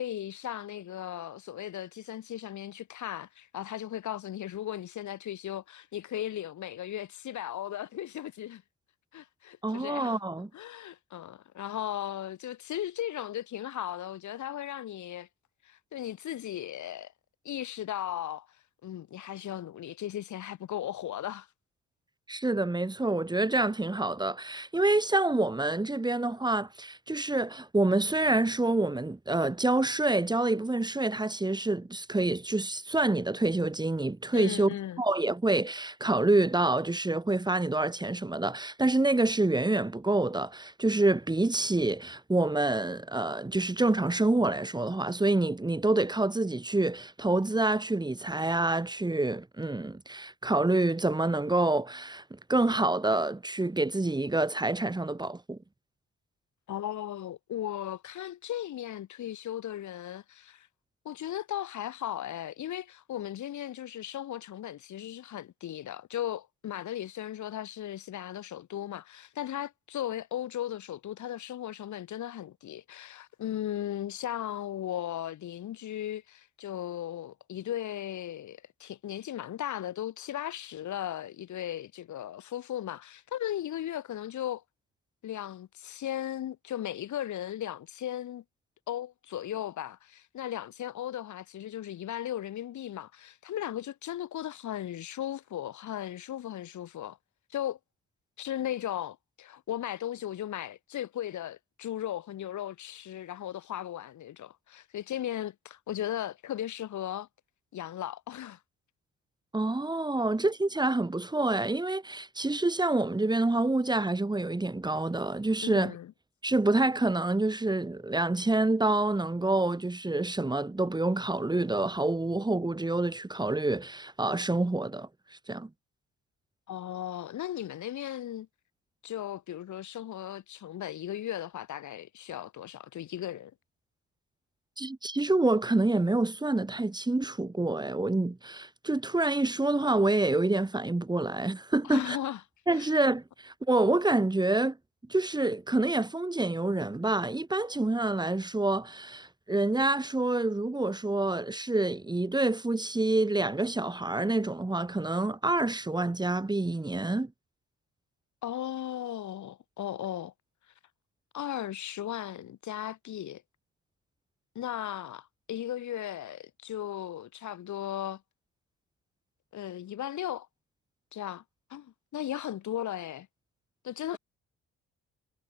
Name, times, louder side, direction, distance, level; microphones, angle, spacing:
voice 1, 0.0-8.6 9.1-10.2 10.5-15.3 15.7-17.1 17.5-18.5 18.8-21.5 34.3-35.0 56.7-60.7 61.1-84.6 85.2-88.4 88.9-97.2 97.5-97.8 98.4-107.3 107.7-108.6 115.6-116.1 126.7-128.5 129.0-133.5 141.8-142.4 142.7-142.9 158.4-160.3 161.3-163.4 164.6-168.2 169.5-170.5 171.1-171.4 171.7-173.3 173.8-174.2, left 11 dB, 70° left, 5.1 m, -36 dB
voice 2, 9.6-10.5 22.3-34.7 35.0-55.6 109.5-115.9 116.4-125.1 125.5-125.7 134.8-142.2 142.7-144.8 145.1-157.3, right 2 dB, 15° right, 2.1 m, -27 dB
cardioid pair, 90°, 30 cm